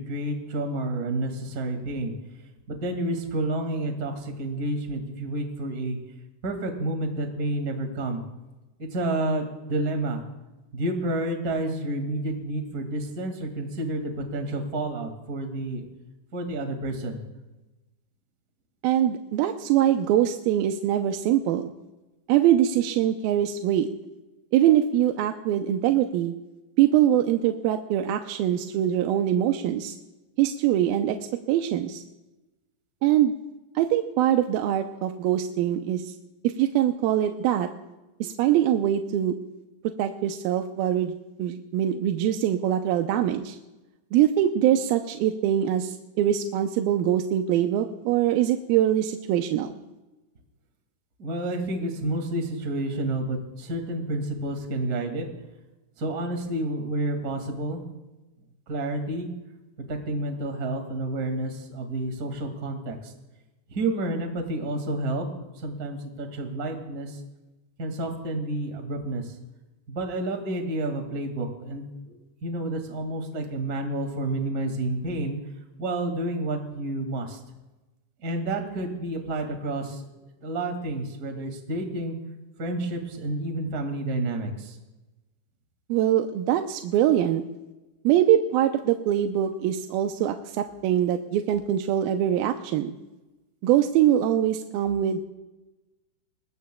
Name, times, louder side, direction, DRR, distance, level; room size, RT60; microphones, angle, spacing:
voice 1, 0.0-2.1 2.7-6.0 6.4-8.2 8.8-10.2 10.7-15.9 16.3-17.2 51.2-55.3 56.0-57.8 58.7-59.3 59.9-63.1 63.7-67.2 67.8-69.3 69.9-75.4 75.8-77.4 78.2-80.0 80.4-82.2 82.6-84.8, right 1 dB, 30° right, 3 dB, 2.0 m, -30 dB
voice 2, 18.8-21.7 22.3-23.9 24.5-26.3 26.8-30.0 30.4-31.2 31.5-32.0 33.0-33.3 33.8-36.1 36.4-37.7 38.2-39.3 39.8-43.6 44.1-49.7 85.9-87.4 88.0-92.9 93.6-95.2, right 11 dB, 80° right, 5 dB, 2.5 m, -23 dB
26.5 x 21.0 x 2.3 m, 1.1 s
omnidirectional pair, 4.3 m